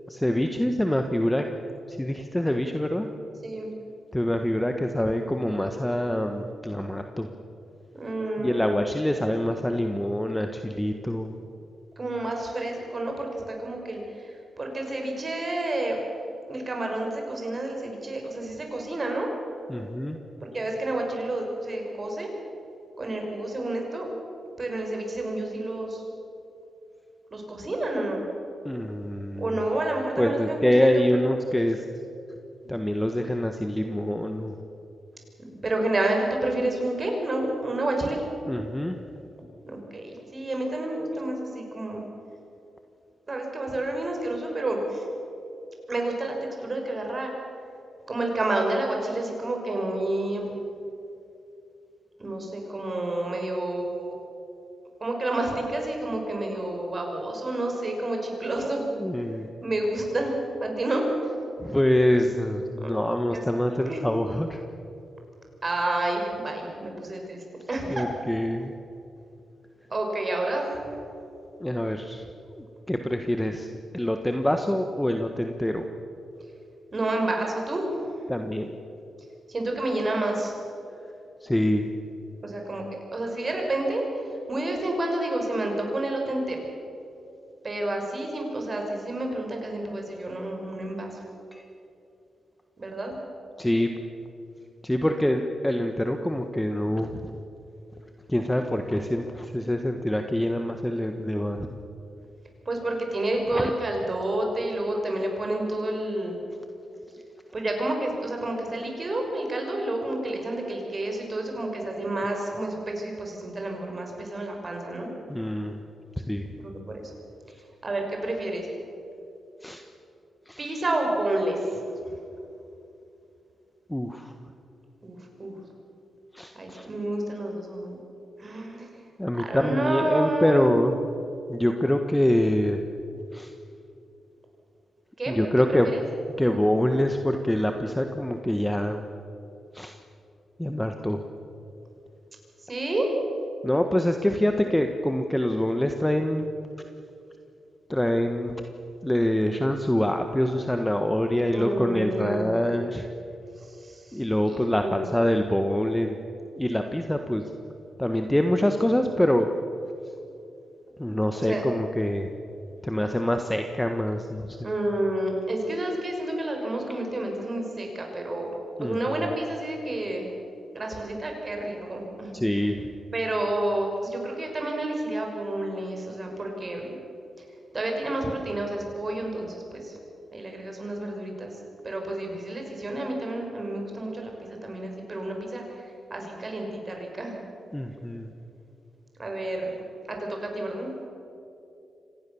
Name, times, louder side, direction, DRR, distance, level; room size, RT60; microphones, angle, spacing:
voice 1, 0.1-1.4 1.9-3.1 4.1-7.3 8.4-11.4 19.7-20.2 28.6-29.6 30.2-31.8 32.7-34.5 38.5-39.0 59.0-59.5 61.6-64.6 67.9-68.7 71.6-72.3 72.5-75.9 78.3-78.7 81.4-81.9 91.5-91.6 93.6-93.9 94.8-97.3 98.3-101.7 103.5-103.7 115.3-115.8 116.2-116.5 119.6-119.8 120.5-120.6 123.9-124.3 126.3-126.9 129.2-130.9 131.5-132.8 133.3-133.5 135.3-135.9 136.4-139.0 139.7-140.0 140.6-141.2 143.6-146.5 147.9-148.6 149.0-153.1 154.1-156.2 156.5-157.4 158.0-159.5 161.0-162.3 162.8-164.7 168.8-169.3 172.3-172.9 187.7-188.3, left 1 dB, 10° left, 5 dB, 1.5 m, -25 dB
voice 2, 7.9-8.8 12.0-16.0 16.5-19.3 20.4-22.3 23.0-24.1 24.6-26.0 27.3-28.2 29.4-31.0 32.6-32.7 35.5-38.2 39.7-42.0 43.3-45.1 45.9-47.3 48.0-50.5 52.2-54.2 55.0-58.9 59.2-59.3 59.6-61.0 61.4-61.5 62.8-62.9 63.3-63.4 63.9-64.0 65.6-68.1 69.9-70.9 76.9-78.2 79.5-80.5 82.4-82.8 83.1-86.6 87.6-91.2 92.8-93.2 102.6-106.4 107.5-115.1 115.4-115.5 116.6-117.0 117.8-118.7 120.6-122.1 125.0-125.6 126.5-128.0 128.4-128.9 129.3-130.7 135.2-135.4 135.7-136.0 142.6-143.1 151.5-152.6 153.6-155.0 161.4-161.6 164.6-168.5 168.8-170.3 170.7-172.4 173.1-176.9 177.4-177.5 177.7-180.0 180.3-181.5 181.8-187.4 189.2-189.7 190.1-190.9, right 1 dB, 40° right, 2 dB, 6.2 m, -30 dB
25.5 x 18.0 x 7.2 m, 2.7 s
cardioid pair, 60°, 0 cm